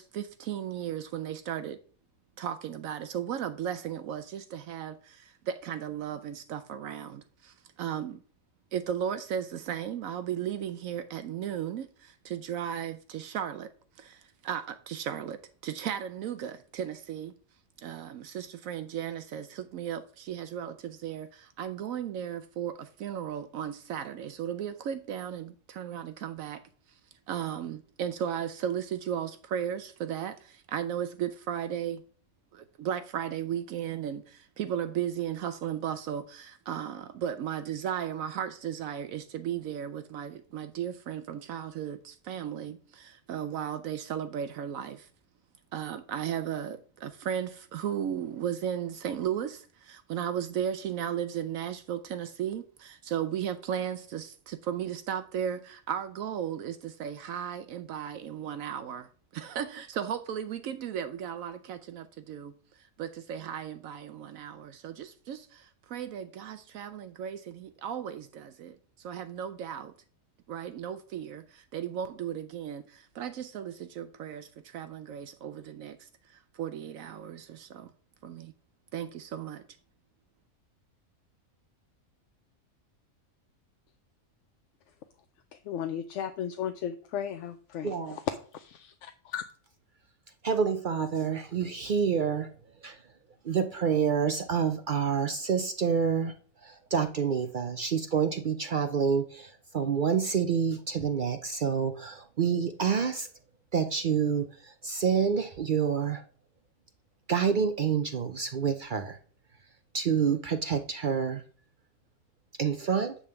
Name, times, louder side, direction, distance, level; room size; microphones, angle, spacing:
voice 1, 0.0-1.8 2.4-8.2 8.7-13.7 14.0-17.3 17.8-26.6 26.9-27.0 27.3-32.0 32.5-45.1 45.7-69.9 70.5-77.9 78.2-78.5 78.9-79.6, right 9 dB, 75° right, 1.0 m, -35 dB
voice 2, 85.6-88.2 88.5-89.4, left 9 dB, 65° left, 0.9 m, -36 dB
voice 3, 87.8-88.2 90.4-92.5 92.8-93.0 93.4-96.3 96.6-103.3 103.7-106.2 107.3-109.2 109.9-111.4 112.6-113.2, right 6 dB, 60° right, 0.5 m, -28 dB
9.9 x 3.5 x 6.8 m
omnidirectional pair, 1.4 m